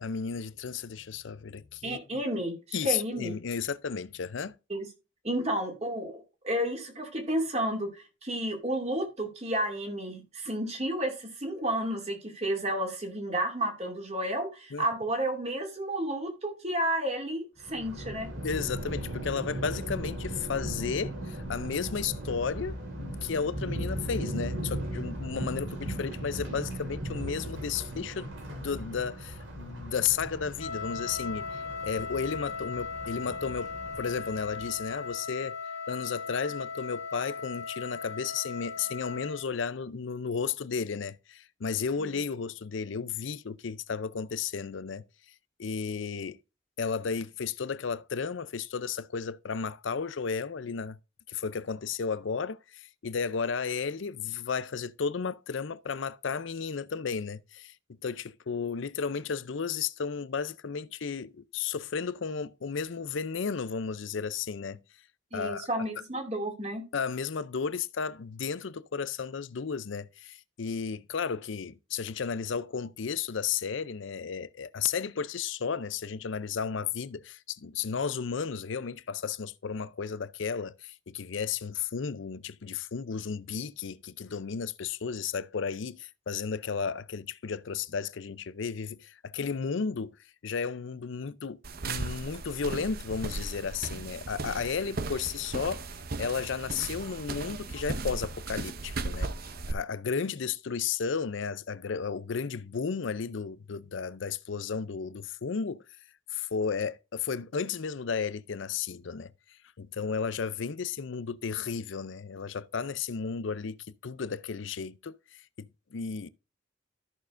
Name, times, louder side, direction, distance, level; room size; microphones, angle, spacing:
voice 1, 0.0-2.0 2.7-4.5 14.7-14.8 18.4-33.7 34.0-35.6 35.9-45.0 45.6-46.4 46.8-51.0 51.3-57.7 58.0-64.8 65.3-65.7 66.9-90.1 90.4-91.6 91.9-95.8 96.2-99.3 99.7-105.8 106.3-109.3 109.8-115.2 115.6-116.3, left 6 dB, 70° left, 0.5 m, -33 dB
voice 2, 1.8-3.3 4.7-4.9 5.2-18.3 42.0-42.2 65.3-66.8, right 1 dB, 30° right, 2.5 m, -31 dB
Thunder, 17.6-35.0, right 1 dB, 70° right, 3.2 m, -38 dB
Wind instrument woodwind instrument, 30.6-39.5, left 5 dB, 35° left, 1.5 m, -38 dB
sound 1, 91.6-99.7, right 3 dB, 50° right, 0.7 m, -36 dB
13.5 x 6.5 x 2.6 m
head